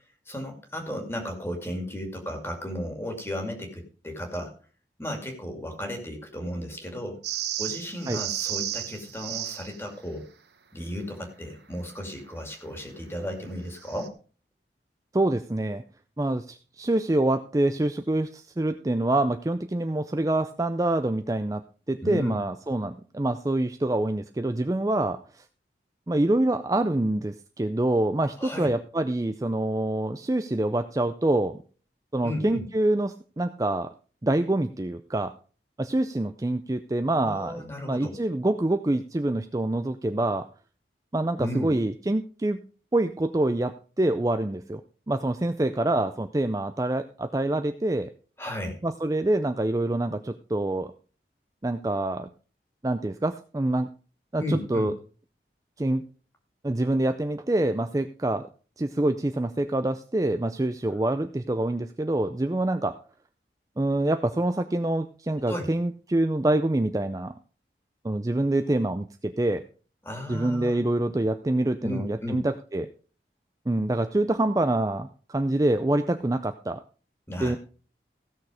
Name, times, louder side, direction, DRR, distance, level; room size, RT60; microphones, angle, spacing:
voice 1, 0.3-4.5 5.0-7.2 7.6-10.3 10.7-14.1 22.0-22.4 28.4-28.7 32.2-32.7 37.2-38.2 41.4-41.7 48.4-48.8 54.4-54.9 65.4-65.7 70.0-70.8 71.8-72.4 77.3-77.6, left 1 dB, 15° left, 3 dB, 2.3 m, -34 dB
sound 1, 7.2-9.8 13.8-14.1, right 12 dB, 75° right, 1.1 m, -33 dB
voice 2, 15.1-15.8 16.2-25.4 26.1-31.6 32.1-33.9 34.2-35.3 35.8-40.5 41.1-42.6 42.9-44.8 45.1-48.1 48.8-50.9 51.6-52.3 52.8-53.9 54.3-54.9 55.8-56.0 56.6-58.5 58.8-63.0 63.8-67.3 68.0-69.6 70.3-72.9 73.7-76.8 77.4-77.6, right 1 dB, 20° right, 8 dB, 0.4 m, -26 dB
16.0 x 6.5 x 4.9 m, 0.38 s
head